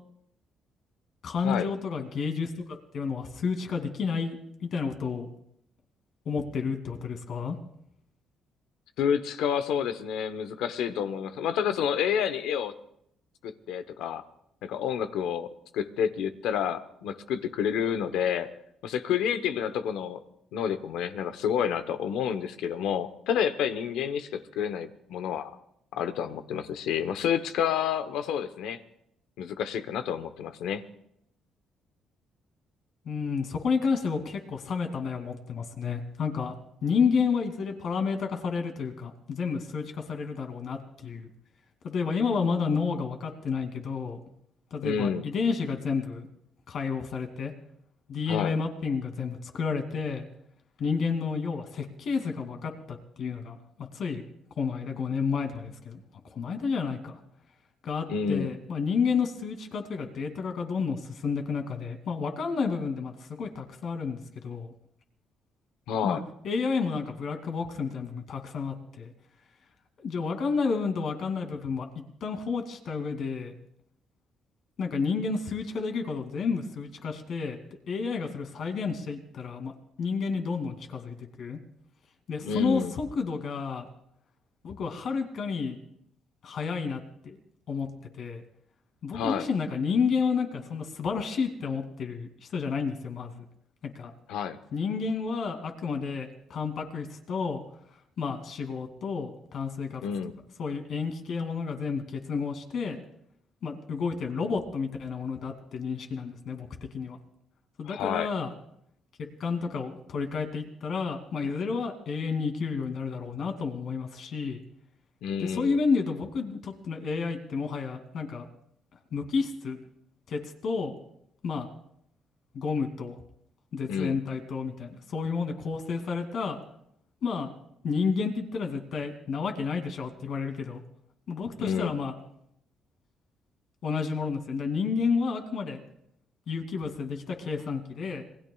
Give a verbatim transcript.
感はい。情とか芸術とかっていうのは数値化できないみたいなことを思ってるってことですか？数値化はそうですね、難しいと思います。まあ、ただその エーアイ に絵を作ってとか、なんか音楽を作ってって言ったら、まあ、作ってくれるので、まあ、それクリエイティブなところの能力もね、なんかすごいなと思うんですけども、ただやっぱり人間にしか作れないものはあるとは思ってますし、まあ、数値化はそうですね、難しいかなとは思ってますね。うん、そこに関して僕結構冷めた目を持ってますね。なんか人間はいずれパラメータ化されるというか、全部数値化されるだろうなっていう。例えば今はまだ脳が分かってないけど、う例えば遺ん。伝子が全部解放されて、ディーエヌエー マはッピングが全部作られて、人間の要は設計図が分かったっていうのが、まあ、ついこの間ごねんまえとかですけど、まあ、この間じゃないか。があい。うって、ん。まあ、人間の数値化というかデータ化がどんどん進んでいく中で、まあ、分かんない部分でまたすごいたくさんあるんですけど、はまあ、エーアイ もなんかブラックボックスみたいな部分たくさんあって、じゃあ分かんない部分と分かんない部分は一旦放置した上で、なんか人間の数値化できることを全部数値化して、で エーアイ がそれを再現していったら、まあ、人間にどんどん近づいていく。で、い。うそのん。速度が僕ははるかに速いなって思ってて、僕自身はなんか人間はなんかそんな素晴らしいって思ってる人じゃないんですよ、まず。なんかい。はい。人間はあくまでタンパク質と、まあ、脂肪と炭水化物とかうん。そういう塩基系のものが全部結合して、まあ、動いてるロボットみたいなものだって認識なんですね、僕的には。そうだかはい。ら血管とかを取り替えていったら、まあ、いずれは永遠に生きるようになるだろうなとも思いますし、うでそういう面ん。で言うと僕にとっての エーアイ ってもはやなんか無機質、鉄と、まあ、ゴムと絶縁うん。体とみたいなそういうもので構成された、まあ人間って言ったら絶対なわけないでしょって言われるけど、まあ僕としたらうん。まあ同じものなんですよ。だから人間はあくまで有機物でできた計算機で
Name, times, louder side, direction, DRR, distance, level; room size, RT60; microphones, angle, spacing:
voice 1, 1.2-2.6 2.9-5.3 6.3-7.6 33.1-36.5 36.8-41.3 41.8-44.2 44.7-46.3 46.7-47.5 48.1-50.2 50.8-54.2 54.6-57.2 57.8-63.1 63.4-64.7 66.0-66.2 66.4-69.1 70.0-71.9 72.2-73.5 74.8-77.6 77.9-79.7 80.0-81.6 82.3-83.9 84.6-85.8 86.4-87.4 87.7-87.9 88.2-88.4 89.0-93.4 93.8-94.1 94.7-97.6 98.2-100.0 100.6-103.0 103.6-106.7 106.9-107.2 107.8-108.5 109.4-114.6 115.4-118.4 119.1-119.8 120.3-120.9 121.4-121.7 122.5-123.2 123.7-126.6 127.2-127.5 127.8-130.8 131.3-132.1 133.8-135.8 136.5-138.2, left 5 dB, 60° left, 4 dB, 2.5 m, -30 dB
voice 2, 9.0-12.7 13.4-14.2 14.6-18.5 18.8-20.2 20.5-25.5 25.9-28.8 29.4-30.8 44.8-45.2 48.3-48.5 58.1-58.5 65.9-66.2 82.4-82.9 89.1-89.5 94.3-94.6 100.0-100.4 107.8-108.3 115.2-115.8 123.9-124.2 131.6-131.9, left 8 dB, 85° left, 10 dB, 1.0 m, -29 dB
27.0 x 20.5 x 2.4 m, 0.73 s
cardioid pair, 100°, 0 cm